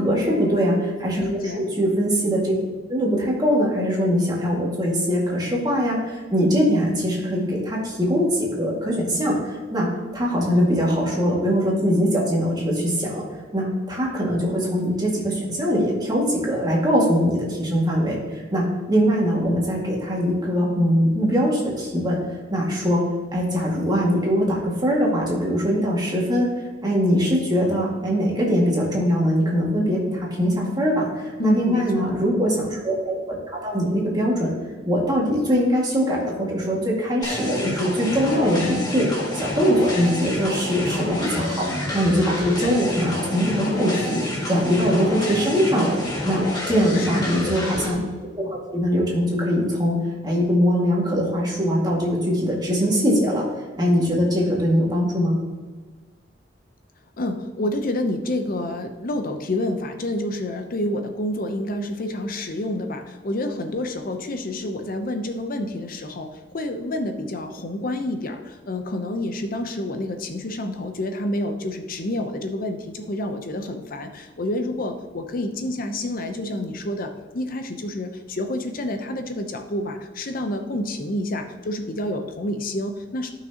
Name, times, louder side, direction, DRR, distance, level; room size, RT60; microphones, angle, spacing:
voice 1, 0.0-2.5 2.9-13.2 13.5-23.0 23.3-33.2 33.6-34.5 34.9-41.7 41.9-44.2 44.5-46.0 46.2-48.0 48.4-50.0 50.2-53.4 53.8-55.4, equal, 25° right, -3 dB, 2.0 m, -22 dB
voice 2, 1.2-1.6 31.4-32.2 46.7-47.4 57.2-83.3, left 1 dB, 50° left, 6 dB, 0.7 m, -28 dB
sound 1, 37.2-47.9, left 1 dB, 25° left, 2.1 m, -28 dB
13.5 x 6.0 x 2.9 m, 1.4 s
head